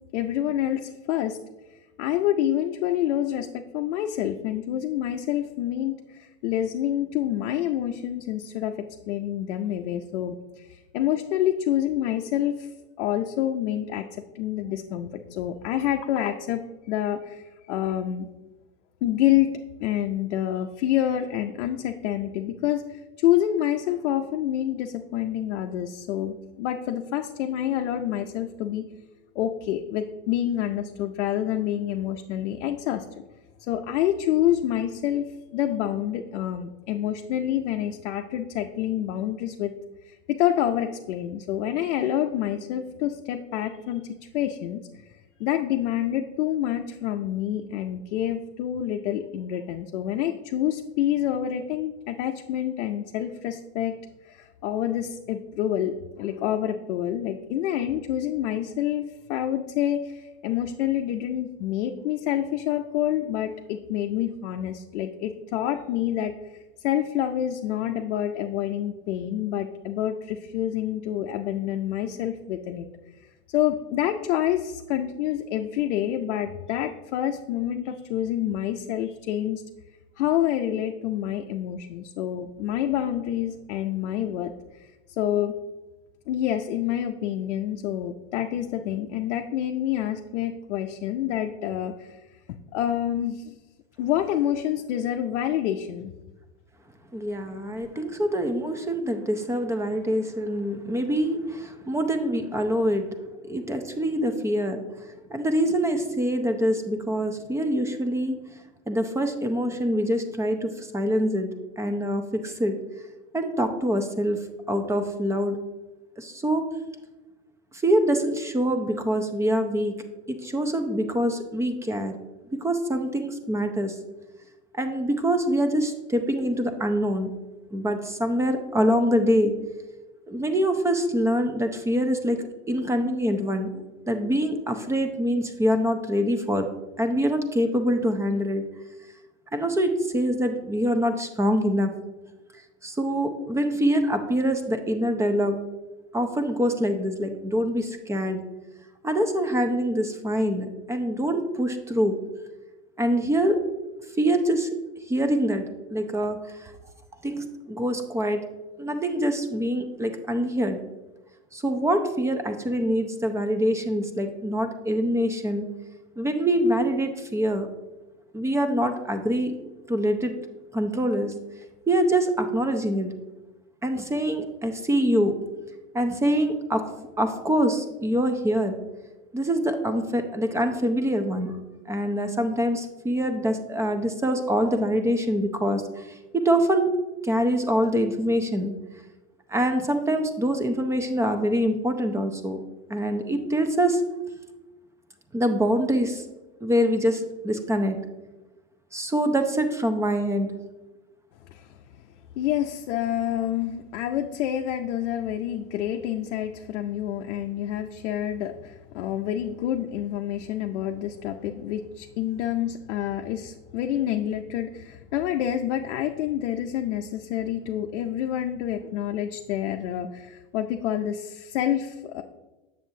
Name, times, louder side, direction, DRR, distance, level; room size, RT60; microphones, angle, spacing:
voice 1, 0.1-1.4 2.0-8.7 9.1-12.7 13.0-18.3 19.0-19.5 19.8-28.9 29.4-33.2 33.7-39.7 40.1-44.0 44.3-44.9 45.4-53.9 54.2-72.9 73.5-79.6 80.2-84.9 85.2-85.5 86.3-92.2 92.7-93.6 94.0-96.1 201.5-201.7 202.4-222.2, left 11 dB, 80° left, 4 dB, 0.5 m, -27 dB
voice 2, 97.1-103.1 103.4-104.8 105.3-108.4 108.9-112.8 113.3-114.4 114.7-115.6 116.2-116.6 117.7-119.9 120.3-122.2 122.6-124.0 124.7-127.3 127.7-129.5 130.3-136.7 137.0-138.6 139.5-141.9 142.8-145.6 146.1-148.4 149.0-152.2 153.0-153.6 154.2-154.7 155.1-155.7 155.9-156.7 157.2-158.4 158.8-160.8 161.5-165.7 166.2-167.7 168.3-169.5 169.9-170.4 170.7-171.3 171.9-173.1 173.8-175.3 175.9-176.8 177.2-178.8 179.3-181.6 181.9-186.9 187.2-188.7 189.5-192.6 192.9-194.0 195.3-196.2 196.6-198.0 198.9-200.5, equal, 10° right, 7 dB, 0.5 m, -25 dB
7.3 x 6.9 x 2.7 m, 1.1 s
supercardioid pair, 125°, 35 cm